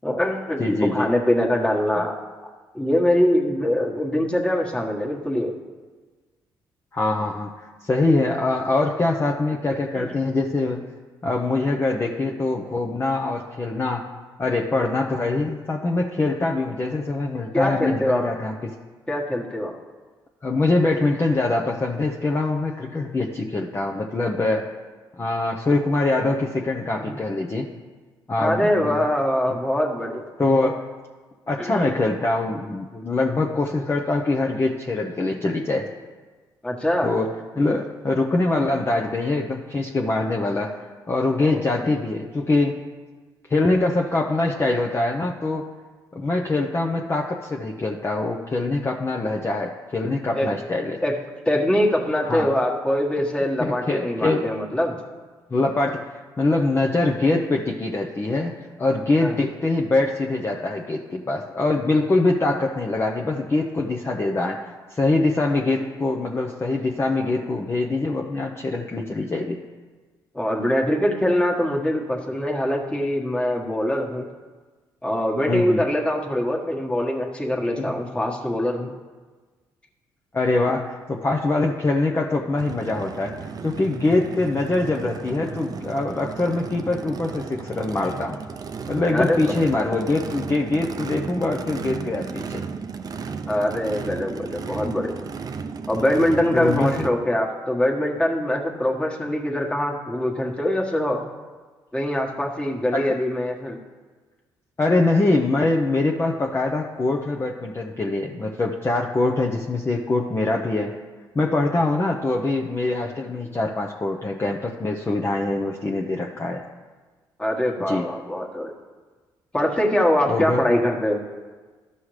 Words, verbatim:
जी, जी, वो जी। खाने पीने का डालना, ये मेरी अ, दिनचर्या में शामिल है बिल्कुल ये। हाँ, हाँ, हाँ, सही है। अ, और क्या साथ में क्या क्या करते हैं? जैसे अब मुझे अगर देखे तो घूमना और खेलना, अरे पढ़ना तो है ही, साथ में मैं खेलता भी हूँ, जैसे समय मिलता क्या है मैं खेलते हो निकल आप? जाता हूँ किसी। क्या खेलते हो आप? अ, मुझे बैडमिंटन ज्यादा पसंद है, इसके अलावा मैं क्रिकेट भी अच्छी खेलता हूँ, मतलब अ, सूर्य कुमार यादव की सेकंड कॉपी कह लीजिए। अ, अरे वाह वाह, बहुत बढ़िया। तो अच्छा मैं खेलता हूँ, लगभग कोशिश करता हूँ कि हर गेंद छह रन के लिए चली जाए। अच्छा। तो मतलब रुकने वाला अंदाज नहीं है, एकदम खींच के मारने वाला। और वो गेंद जाती भी है, क्योंकि खेलने का सबका अपना स्टाइल होता है ना। तो मैं खेलता हूँ, मैं ताकत से नहीं खेलता हूँ, वो खेलने का अपना लहजा है, खेलने का टेक, अपना स्टाइल है। टेक, टेक्निक अपनाते हो हाँ, आप, कोई भी ऐसे खे, लपाटे खे, नहीं खेल मारते हो मतलब। लपाट मतलब नजर गेंद पे टिकी रहती है, और गेंद अच्छा। दिखते ही बैट सीधे जाता है गेंद के पास, और बिल्कुल भी ताकत नहीं लगानी, बस गेंद को दिशा देना है। सही दिशा में गेंद को, मतलब सही दिशा में गेंद को भेज दीजिए, वो अपने आप छह रन के लिए चली जाएगी। और बढ़िया, क्रिकेट खेलना तो मुझे भी पसंद है, हालांकि मैं बॉलर हूँ और हम्म, बैटिंग भी हम्म। कर लेता हूँ थोड़ी बहुत, लेकिन बॉलिंग अच्छी कर लेता हूँ, फास्ट बॉलर हूँ। अरे वाह! तो फास्ट बॉलिंग खेलने का तो अपना ही मजा होता है, क्योंकि गेंद पे नजर जब रहती है तो अ, अक्सर मैं कीपर के ऊपर से सिक्स रन मारता हूँ। मतलब एकदम अरे पीछे ही मारूंगा, गेंद को गे, गेंद को देखूंगा और फिर गेंद गया पीछे। अरे गजब गजब, बहुत बढ़िया। और बैडमिंटन का तो भी बहुत मुझे शौक है आप तो? बैडमिंटन ऐसे प्रोफेशनली किधर, कहाँ वो खेलते हो, या फिर हो कहीं आसपास ही गली अ- अली में, या फिर? अरे नहीं, मैं मेरे पास बकायदा कोर्ट है बैडमिंटन के लिए, मतलब चार कोर्ट है, जिसमें से एक कोर्ट मेरा भी है। मैं पढ़ता हूँ ना, तो अभी मेरे हॉस्टल में ही चार पांच कोर्ट है, कैंपस में सुविधाएं हैं, यूनिवर्सिटी ने दे रखा है। अरे वाह जी। वाह, बहुत बढ़िया। पढ़ते क्या हो आप, तो क्या ब- पढ़ाई करते हो?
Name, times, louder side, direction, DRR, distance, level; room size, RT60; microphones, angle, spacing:
voice 1, 0.0-2.1 2.7-5.5 9.9-10.1 17.5-18.2 19.1-19.7 26.2-26.3 27.0-27.2 28.4-30.2 31.6-31.9 36.6-37.1 41.4-41.6 50.3-50.5 51.0-51.2 51.4-55.0 59.2-59.3 70.3-74.3 75.0-78.9 89.1-89.5 93.5-95.1 95.9-101.2 101.9-103.8 117.4-118.7 119.5-121.2, left 1 dB, 10° left, -1 dB, 1.5 m, -23 dB
voice 2, 0.6-1.1 6.9-10.9 11.2-14.1 14.4-18.7 20.4-24.7 25.2-27.7 28.3-29.1 30.4-30.9 31.5-35.9 37.0-40.8 41.1-42.8 43.5-45.7 46.1-51.0 52.3-52.5 53.6-54.5 55.5-56.0 56.4-69.6 75.5-75.8 77.8-78.0 80.3-83.4 83.6-88.4 88.9-92.6 96.5-97.1 102.9-103.1 104.8-110.9 111.3-116.6 117.9-118.1 120.3-120.7, left 2 dB, 25° left, 0 dB, 0.8 m, -23 dB
Race car auto racing / Idling / Accelerating revving vroom, 82.6-97.1, right 5 dB, 45° right, 0.6 m, -34 dB
13.0 x 5.5 x 3.3 m, 1.4 s
supercardioid pair, 65°, 9 cm